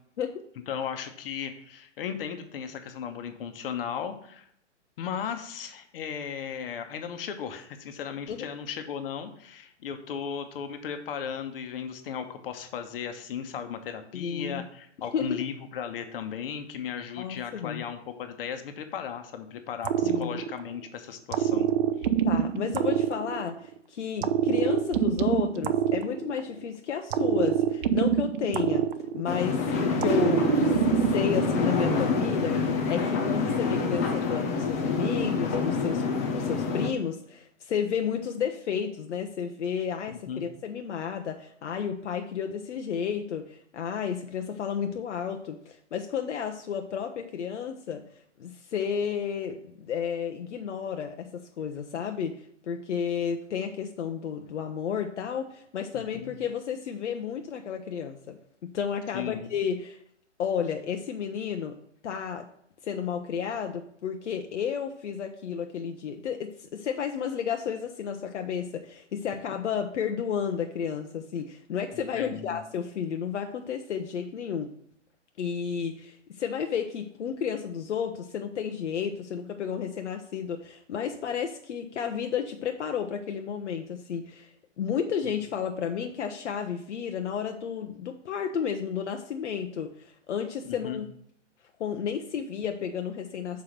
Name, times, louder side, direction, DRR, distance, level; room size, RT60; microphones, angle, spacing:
voice 1, 0.6-4.5 5.0-21.7 40.1-40.5 55.9-56.3 59.1-59.5 71.9-72.6 90.6-91.0, left 8 dB, 50° left, 7 dB, 1.1 m, -36 dB
voice 2, 14.1-14.6 15.1-15.4 17.2-17.8 20.0-20.4 22.2-28.9 29.1-36.0 36.4-48.0 48.4-60.0 60.4-61.8 62.0-62.5 62.8-74.7 75.4-91.1 91.8-93.6, left 7 dB, 70° left, 5 dB, 0.8 m, -32 dB
sound 1, 19.8-20.8 21.3-23.7 24.2-26.6 27.1-29.5 30.0-31.5, right 9 dB, 45° right, 0.5 m, -25 dB
sound 2, 29.3-36.9, left 4 dB, 15° left, 0.3 m, -27 dB
6.0 x 4.7 x 6.4 m, 0.69 s
hypercardioid pair, 140°, 36 cm